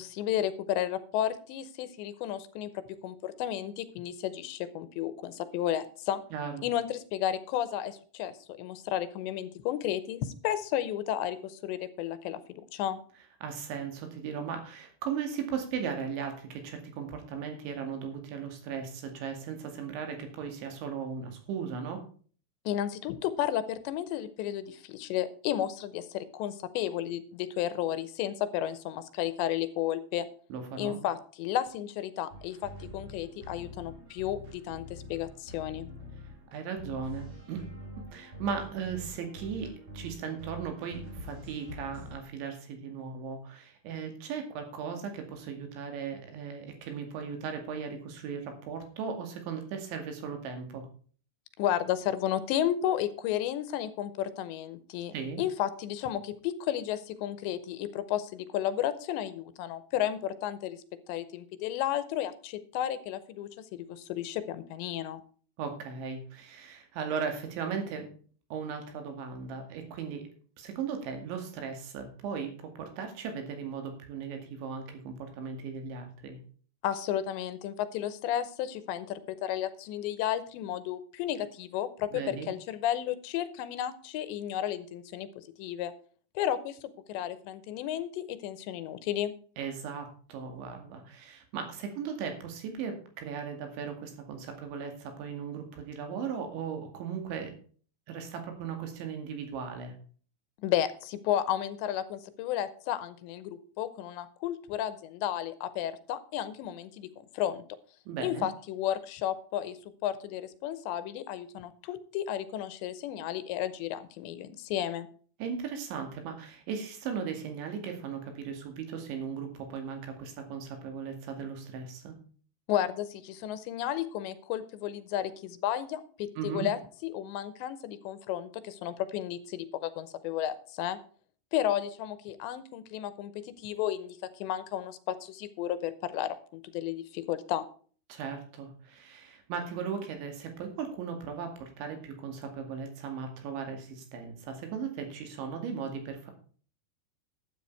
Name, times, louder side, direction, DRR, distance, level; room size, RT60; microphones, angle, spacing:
voice 1, 0.0-6.2 6.6-12.4 12.7-13.0 22.7-30.3 30.8-35.9 51.6-65.2 76.8-85.9 86.4-89.3 100.6-107.6 108.2-115.1 122.7-131.0 131.5-137.7, left 11 dB, 80° left, 14 dB, 3.0 m, -33 dB
voice 2, 6.3-6.6 13.4-22.0 30.5-31.0 36.5-37.6 38.0-50.9 55.1-55.4 65.6-68.1 68.5-70.2 70.6-76.4 82.1-82.5 89.6-97.5 98.1-99.9 108.1-108.5 115.4-122.1 126.4-126.7 138.1-146.3, right 6 dB, 80° right, 5 dB, 4.6 m, -37 dB
sound 1, 32.3-42.2, left 1 dB, 45° right, 7.3 m, -45 dB
12.5 x 8.8 x 4.7 m, 0.43 s
omnidirectional pair, 5.2 m